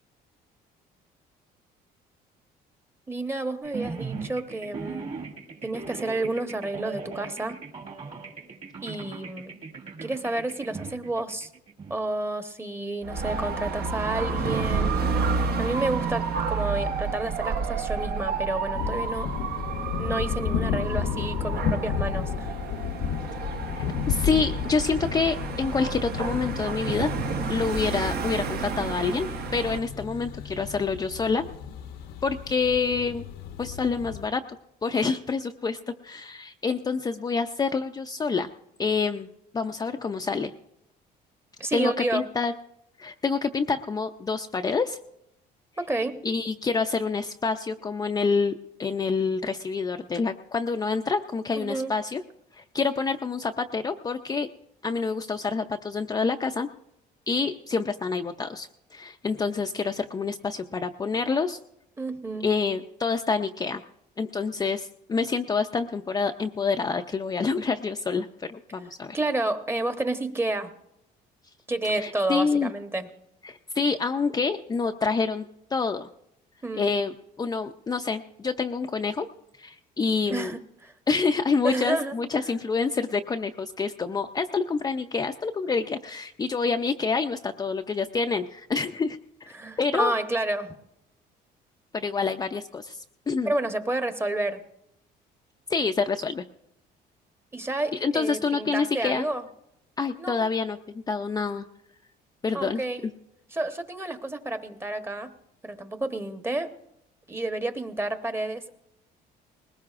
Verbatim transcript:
Lina, vos me habías dicho que mm, tenías que hacer algunos arreglos de tu casa y mm, quería saber si los haces vos o si, no sé, contratas a alguien. A mí me gusta como tratar de hacer las cosas yo misma, pero bueno, todavía no, no hice ningún arreglo así con mis propias manos. Sí, yo siento que en cualquier otro momento de mi vida lo hubiera, hubiera contratado a alguien, pero en este momento quiero hacerlo yo sola porque pues sale más barato por el presupuesto. Entonces voy a hacerlo yo sola. Em, vamos a ver cómo sale. Sí, Tengo que obvio. pintar, tengo que pintar como dos paredes Ok. y quiero hacer un espacio como en el, en el recibidor de la, cuando uno entra, como que hay un Ujú. espacio. Quiero poner como un zapatero porque a mí no me gusta usar zapatos dentro de la casa y siempre están ahí botados. Entonces quiero hacer como un espacio para ponerlos. Ujú. Eh, todo está en IKEA. Entonces me siento bastante empora- empoderada de que lo voy a lograr yo sola, pero vamos a ver. Claro, eh, vos tenés IKEA, que tiene todo, Sí, básicamente. sí, aunque no trajeron todo. Mm. Eh, uno, no sé, yo tengo un conejo y mm, hay muchas, muchas influencers de conejos que es como, esto lo compré en IKEA, esto lo compré en IKEA. Y yo voy a mi IKEA y no está todo lo que ellas tienen. Pero, Ay, claro. pero igual hay varias cosas. Pero bueno, se puede resolver. Sí, se resuelve. ¿Y ya Y entonces eh, tú no tienes pintaste IKEA. algo? Ay, No. todavía no he pintado nada. Ah, ok. Perdón. Yo, yo tengo las cosas para pintar acá, pero tampoco pinté. Y debería pintar paredes.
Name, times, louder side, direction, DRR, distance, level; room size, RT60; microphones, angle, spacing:
voice 1, 3.1-5.1 5.6-7.6 8.8-9.6 10.0-11.5 11.9-15.0 15.6-19.3 20.0-22.5 41.6-42.3 45.8-46.2 51.6-51.9 62.0-62.5 69.1-70.7 71.7-73.1 76.6-77.0 80.3-80.9 81.6-82.1 89.5-90.7 93.4-94.6 97.5-99.5 100.2-100.5 102.5-103.1 103.5-105.3 105.6-106.7 107.3-108.7, right 2 dB, 15° right, 8 dB, 1.0 m, -30 dB
sound 1, 3.6-12.0, right 5 dB, 45° right, 2.4 m, -38 dB
Dog / Motorcycle, 13.0-29.8, right 4 dB, 65° right, 1.1 m, -30 dB
sound 2, 18.7-34.3, left 7 dB, 75° left, 0.8 m, -32 dB
voice 2, 23.8-27.1 27.5-31.5 32.2-33.2 33.6-34.4 34.8-38.5 38.8-39.3 39.5-40.5 41.7-42.5 43.0-45.0 46.2-48.5 48.8-52.2 52.6-54.5 54.8-56.7 57.3-61.6 62.4-63.8 64.2-69.2 72.0-72.7 73.4-76.1 76.7-79.3 79.6-80.5 81.1-89.2 89.8-90.1 91.9-93.5 95.7-96.4 98.0-99.2 100.0-101.7 102.4-102.8, left 4 dB, 20° left, 5 dB, 0.4 m, -27 dB
20.0 x 19.0 x 2.4 m, 0.81 s
cardioid pair, 110°, 17 cm